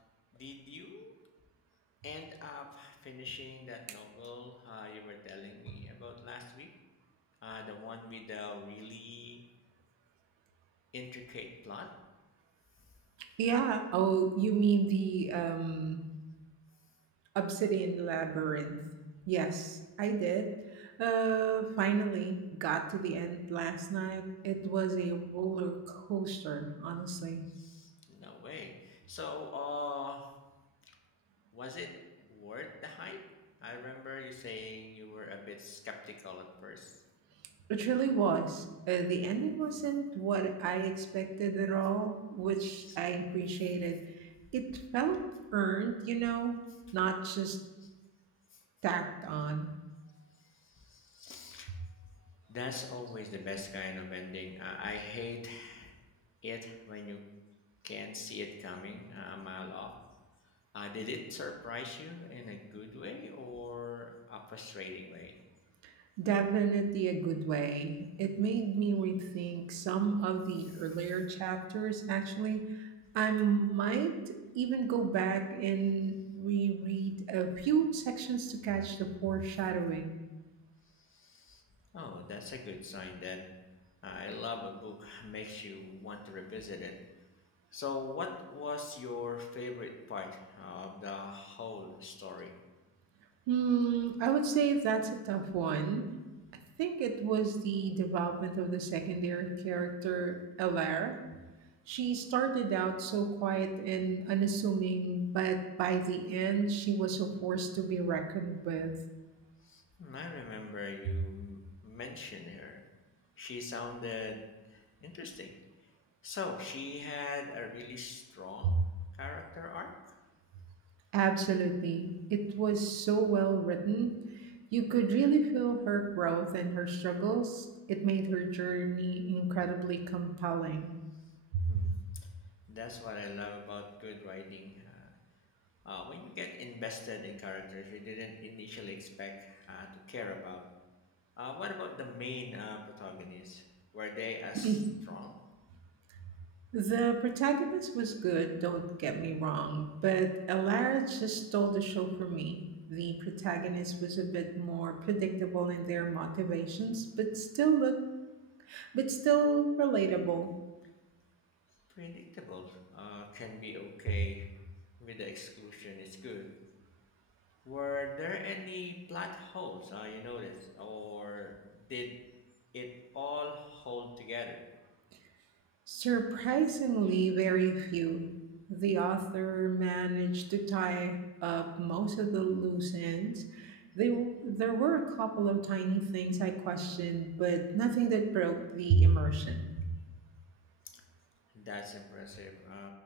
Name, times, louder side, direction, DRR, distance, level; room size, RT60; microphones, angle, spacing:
voice 1, 0.3-1.1 2.0-6.7 7.4-9.4 10.9-11.9 27.5-30.3 30.8-30.9 31.5-31.9 32.3-33.2 33.6-36.9 42.7-43.0 45.0-45.1 45.5-45.7 46.7-46.8 47.8-47.9 48.5-48.6 50.1-56.0 56.4-57.2 57.8-59.9 60.7-65.3 69.4-69.5 70.6-71.1 81.0-81.6 81.9-83.5 84.0-86.9 87.7-92.5 95.0-95.1 109.6-111.6 111.8-112.8 113.4-114.4 114.7-115.5 116.2-118.8 119.2-119.9 131.7-131.9 132.2-132.3 132.7-135.1 135.8-140.6 141.4-143.7 143.9-145.3 151.6-151.7 161.9-164.5 165.0-166.5 167.6-172.1 172.7-172.9 173.1-174.6 190.9-191.0 191.5-192.9, left 4 dB, 30° left, 5 dB, 0.5 m, -43 dB
voice 2, 13.4-16.0 17.3-18.8 19.3-27.4 37.7-44.7 44.9-45.2 45.5-46.6 46.9-47.6 48.8-49.7 65.8-65.9 66.2-72.9 73.1-74.1 74.5-80.1 93.5-96.1 96.8-101.2 101.9-108.9 118.6-118.7 121.1-131.0 131.5-131.8 144.5-144.9 146.7-158.0 158.7-160.5 175.9-178.3 178.7-181.2 181.4-189.7, right 6 dB, 75° right, 7 dB, 0.5 m, -31 dB
5.1 x 2.1 x 2.8 m, 1.1 s
supercardioid pair, 60°, 45 cm